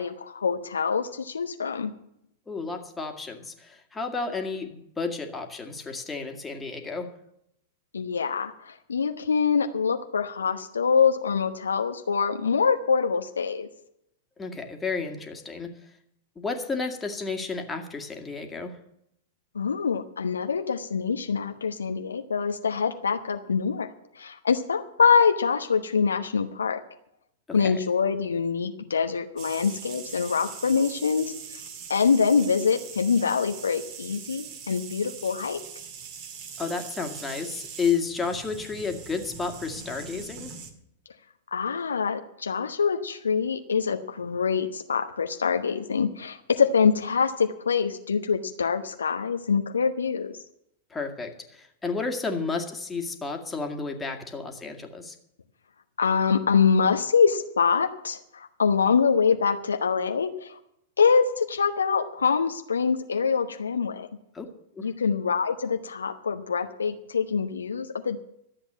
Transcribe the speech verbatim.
hotels to choose from. Ooh, lots of options. How about any budget options for staying in San Diego? Yeah, you can look for hostels or motels for more affordable stays. Okay, very interesting. What's the next destination after San Diego? Ooh, another destination after San Diego is to head back up north and stop by Joshua Tree National Park. You can Okay. enjoy the unique desert landscapes and rock formations, and then visit Hidden Valley for an easy and beautiful hike. Oh, that sounds nice. Is Joshua Tree a good spot for stargazing? Ah, Joshua Tree is a great spot for stargazing. It's a fantastic place due to its dark skies and clear views. Perfect. And what are some must-see spots along the way back to Los Angeles? Um, a must-see spot along the way back to L A is to check out Palm Springs Aerial Tramway. Oh, You can ride to the top for breathtaking views of the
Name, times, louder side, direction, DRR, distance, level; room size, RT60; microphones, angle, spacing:
voice 1, 0.0-1.9 7.9-13.7 19.5-23.9 24.2-26.8 27.5-31.6 31.9-35.6 41.5-50.4 56.0-60.6 61.0-64.1 64.8-68.2, left 6 dB, 75° left, 6 dB, 1.0 m, -25 dB
voice 2, 2.5-7.1 14.4-15.7 16.4-18.8 27.5-27.8 36.6-40.5 50.9-55.2 64.3-64.5 64.8-64.9, left 4 dB, 15° left, 3 dB, 2.0 m, -32 dB
sound 1, 29.4-40.7, right 6 dB, 45° right, 2.2 m, -42 dB
13.0 x 8.1 x 9.0 m, 0.76 s
figure-of-eight pair, 100°, 0 cm